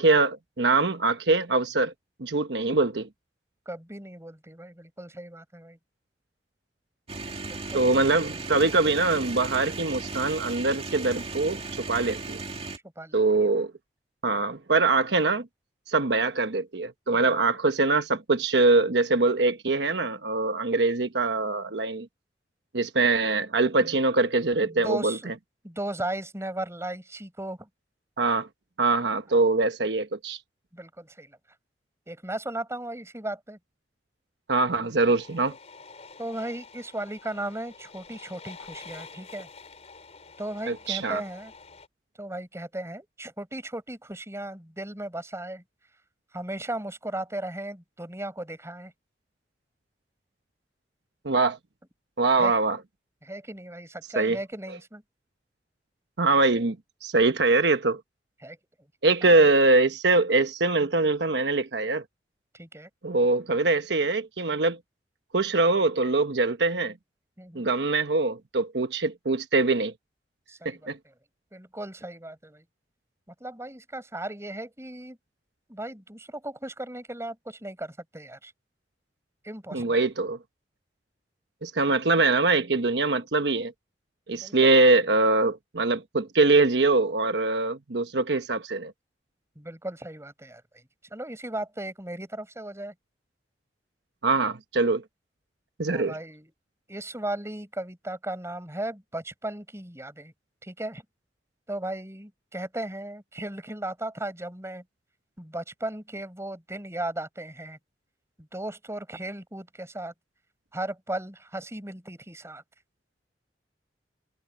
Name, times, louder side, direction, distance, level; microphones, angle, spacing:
voice 1, 0.0-1.9 2.2-3.1 7.7-12.4 13.1-13.7 14.2-15.5 15.9-22.1 22.7-25.3 28.2-28.5 28.8-30.4 34.5-35.5 40.7-41.2 51.2-51.6 52.2-52.8 54.2-54.4 56.2-56.8 57.0-58.0 59.0-62.0 63.0-64.8 65.3-66.9 67.5-69.9 70.6-71.0 79.7-80.4 81.6-83.7 84.3-88.9 94.2-95.0 95.8-96.2, right 3 dB, 75° right, 1.1 m, -23 dB
voice 2, 3.7-5.8 7.5-8.4 13.0-13.5 17.1-17.4 23.8-23.9 24.6-25.4 25.6-27.7 30.7-31.4 32.1-33.6 36.2-39.5 40.4-41.5 42.2-45.6 46.3-48.9 52.4-52.5 53.2-55.0 58.4-58.6 59.2-59.4 62.5-62.9 67.4-67.7 70.5-71.1 71.5-72.6 73.4-75.2 75.7-78.5 79.4-80.0 84.3-84.7 89.6-92.9 95.9-96.5 96.9-100.3 100.6-101.0 101.7-104.8 105.4-107.8 108.4-110.1 110.7-112.6, right 1 dB, 15° right, 5.2 m, -36 dB
sound 1, 7.1-12.8, right 3 dB, 35° right, 2.2 m, -36 dB
sound 2, 35.1-41.9, left 4 dB, 40° left, 4.8 m, -48 dB
head